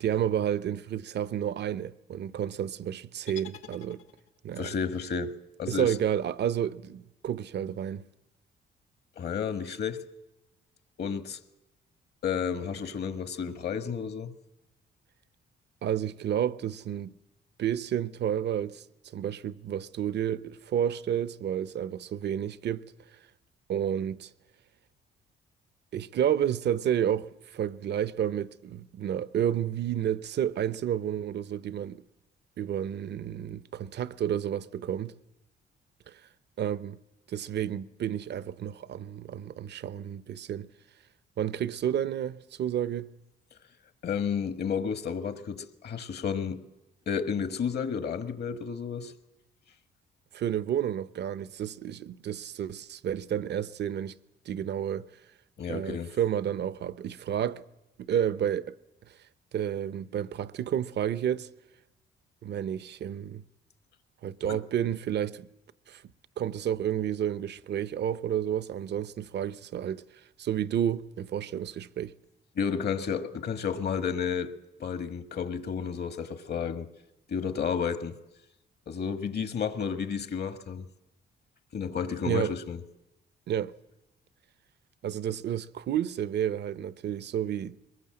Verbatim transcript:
Die haben aber halt in Friedrichshafen nur eine und in Konstanz zum Beispiel zehn. Also, naja, Verstehe, verstehe. ist Also auch ist, egal. Also gucke ich halt rein. ah ja, nicht schlecht. Und ähm, hast du schon irgendwas zu den Preisen oder so? Also ich glaube, das ist ein bisschen teurer als zum Beispiel, was du dir vorstellst, weil es einfach so wenig gibt. Und ich glaube, es ist tatsächlich auch vergleichbar mit einer irgendwie eine Zi- Einzimmerwohnung oder so, die man über einen Kontakt oder sowas bekommt. Ähm, deswegen bin ich einfach noch am, am, am Schauen ein bisschen. Wann kriegst du deine Zusage? Ähm, im August, aber warte kurz, hast du schon äh, irgendeine Zusage oder angemeldet oder sowas? Für eine Wohnung noch gar nichts. Das, ich, das, das werde ich dann erst sehen, wenn ich die genaue Ja, äh, okay. Firma dann auch habe. Ich frage äh, bei der, beim Praktikum frage ich jetzt, wenn ich ähm, halt dort bin, vielleicht f- kommt es auch irgendwie so im Gespräch auf oder sowas. Ansonsten frage ich das halt so wie du im Vorstellungsgespräch. Jo, du kannst ja, du kannst ja auch mal deine baldigen Kommilitonen und sowas einfach fragen, die dort arbeiten. Also wie die es machen oder wie die es gemacht haben. In der Praktikum, weißt Ja, du, was ich meine? ja. Also das, das Coolste wäre halt natürlich so wie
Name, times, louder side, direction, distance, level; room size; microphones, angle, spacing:
voice 1, 0.0-4.0 4.4-4.7 5.7-8.0 15.8-17.1 17.6-18.8 19.1-22.8 23.7-24.3 25.9-32.0 32.6-35.1 36.1-36.2 36.6-37.0 37.3-40.7 41.4-43.1 50.3-54.1 54.5-55.0 55.7-57.6 58.0-58.8 59.5-61.5 62.4-63.4 64.2-65.5 65.9-66.0 66.4-70.0 70.4-72.1 82.2-82.5 83.5-83.7 85.0-87.8, right 10 dB, 60° right, 0.7 m, -30 dB
sound 1, 3.3-4.6, left 10 dB, 85° left, 1.0 m, -48 dB
voice 2, 4.6-5.9 9.2-10.0 11.0-11.4 12.2-14.3 44.0-46.6 47.1-49.1 55.6-56.1 64.5-64.6 72.5-74.5 74.8-76.9 77.3-78.1 78.9-80.9 81.7-82.8, left 6 dB, 55° left, 1.4 m, -31 dB
22.5 x 20.5 x 7.7 m
cardioid pair, 90°, 20 cm